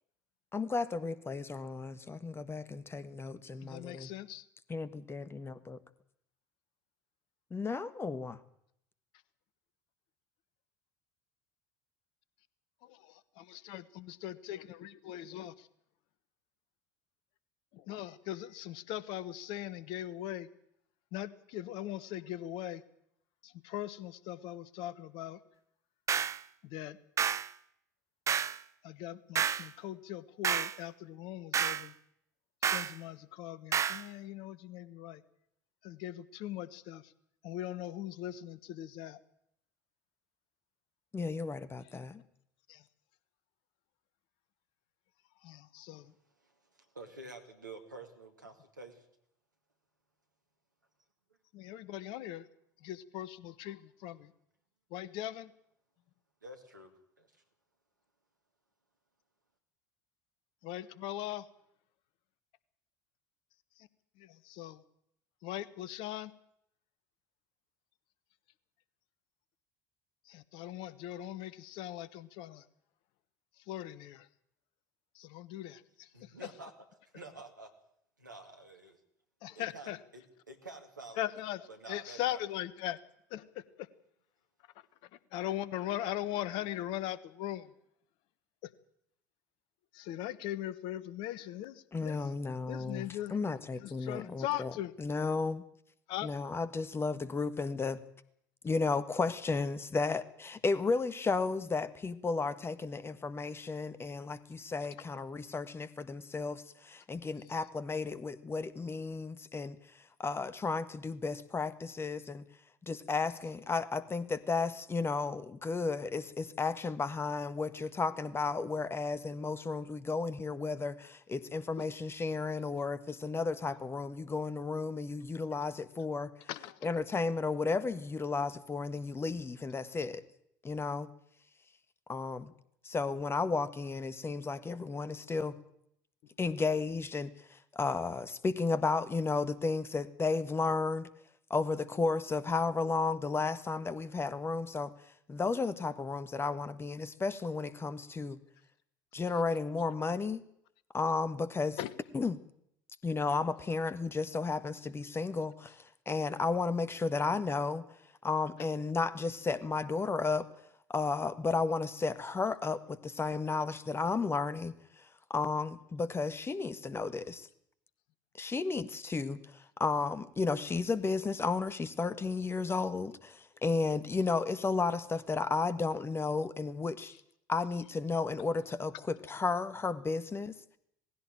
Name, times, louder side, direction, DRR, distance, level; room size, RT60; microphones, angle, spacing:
voice 1, 0.5-4.1 4.7-5.8 7.5-8.4 41.1-42.2 91.9-94.7 95.0-95.7 96.2-98.0 98.6-109.8 110.2-112.4 112.9-126.3 126.8-130.2 130.6-131.1 132.1-132.5 132.8-135.6 136.4-141.1 141.5-144.9 145.3-148.4 149.1-150.4 150.9-151.8 152.1-152.4 153.0-157.9 158.2-160.5 160.9-167.5 168.4-177.1 177.5-180.5, left 4 dB, 25° left, 14 dB, 1.6 m, -33 dB
voice 2, 3.6-4.5 12.8-15.7 17.7-20.5 21.1-22.8 23.4-25.4 26.6-27.0 28.8-31.9 32.6-35.2 35.8-37.1 37.4-39.2 41.8-41.9 42.7-42.8 45.4-46.1 51.5-52.5 52.8-54.3 54.9-55.5 60.6-61.5 64.2-64.8 65.4-66.3 70.2-72.6 73.6-74.3 75.1-76.3 79.4-80.0 81.2-83.0 83.3-83.9 85.3-87.7 88.6-88.7 89.9-92.3 92.7-93.4 93.7-94.9 96.1-96.3 121.8-121.9 126.5-126.9 151.8-151.9 158.6-158.7, left 13 dB, 60° left, 17 dB, 1.2 m, -40 dB
sound 1, 26.1-26.4 27.2-27.5 28.3-28.6 29.3-29.7 30.4-30.8 31.5-31.9 32.6-32.9 33.7-34.0, right 7 dB, 30° right, 0.7 m, -30 dB
voice 3, 46.4-49.0 56.4-57.3 76.1-76.7 77.1-77.7 78.2-79.0 79.5-81.3 81.7-82.4, right 2 dB, 90° right, 5 dB, 2.4 m, -49 dB
18.5 x 16.0 x 9.0 m, 0.72 s
figure-of-eight pair, 60°, 10 cm